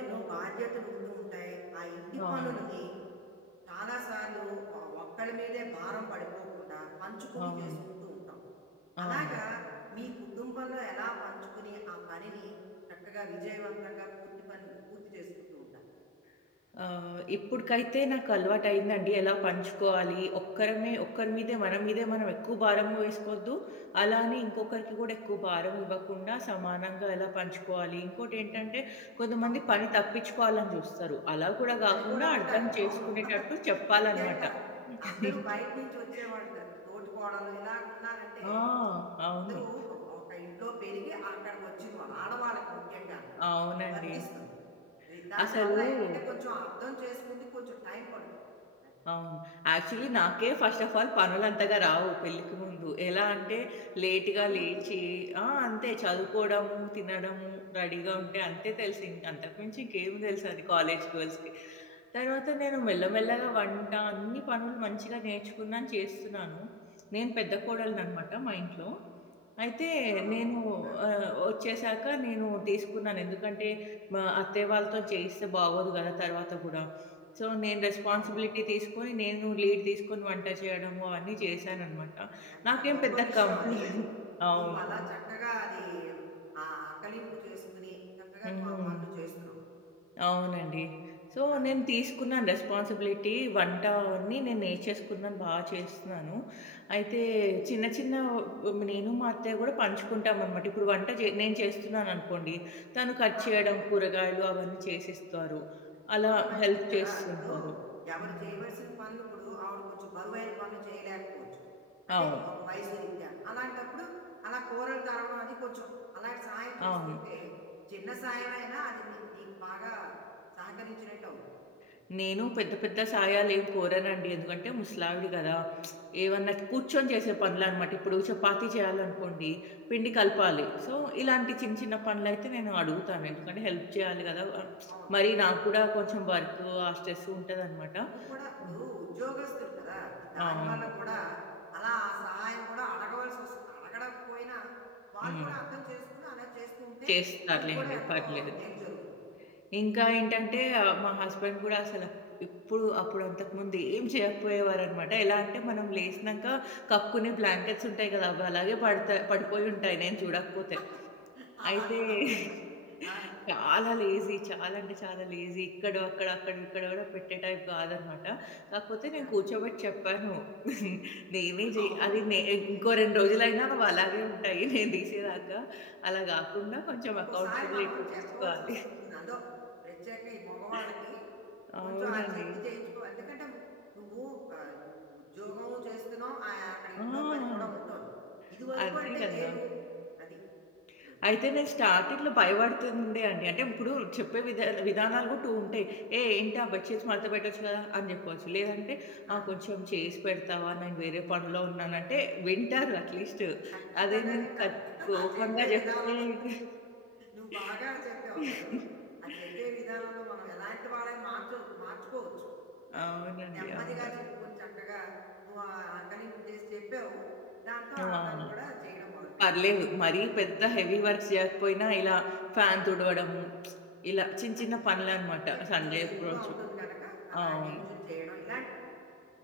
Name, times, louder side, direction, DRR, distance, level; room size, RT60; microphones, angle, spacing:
voice 1, 0.0-2.9 3.7-8.4 9.0-9.6 9.9-12.5 13.0-15.7 29.4-29.7 31.9-33.4 33.7-34.6 35.0-38.6 39.4-43.4 43.8-44.5 45.1-48.3 48.8-48.9 50.0-50.1 54.4-54.7 55.9-56.1 58.0-58.2 62.8-62.9 70.1-70.5 70.8-71.0 78.1-78.3 82.4-83.9 84.5-86.2 86.5-88.0 88.3-89.5 91.5-91.7 103.3-103.5 106.2-106.6 106.9-107.7 108.0-111.4 112.1-114.1 114.4-115.9 116.1-117.5 117.9-120.1 120.6-121.4 134.9-135.1 138.0-141.4 141.7-144.7 145.1-147.1 147.5-149.0 156.1-156.2 160.7-160.8 161.3-162.6 162.8-163.4 169.2-169.3 171.6-172.2 177.1-179.4 179.8-181.2 181.8-183.6 183.9-188.0 188.5-189.7 190.2-190.4 191.0-191.2 199.3-199.5 203.7-204.7 205.0-206.2 207.3-208.8 209.2-212.3 212.9-213.0 213.5-215.1 215.4-217.2 217.6-219.3 220.2-220.4 225.5-228.7, right 2 dB, 85° right, -2 dB, 2.9 m, -40 dB
voice 2, 2.1-2.5 7.4-7.8 9.0-9.3 16.7-34.5 34.9-35.3 38.4-39.6 43.4-44.2 45.4-46.2 49.1-66.7 67.1-69.0 69.6-76.9 77.4-84.0 84.4-85.1 88.4-89.1 90.2-90.9 91.4-105.7 106.1-107.8 108.2-108.6 112.1-112.4 116.8-117.2 122.1-134.7 135.1-138.1 138.6-138.8 140.4-140.9 145.2-145.6 147.1-148.6 149.7-152.1 152.4-160.8 161.6-162.5 163.0-177.9 178.4-178.8 180.7-180.9 181.7-182.6 187.0-187.7 188.8-189.6 191.0-204.7 205.1-206.6 207.5-207.7 208.4-208.8 209.3-209.6 212.9-214.1 218.0-218.5 219.4-223.7 224.0-226.4 227.3-227.9, left 3 dB, 35° left, 9 dB, 0.7 m, -31 dB
18.5 x 10.0 x 5.9 m, 2.8 s
head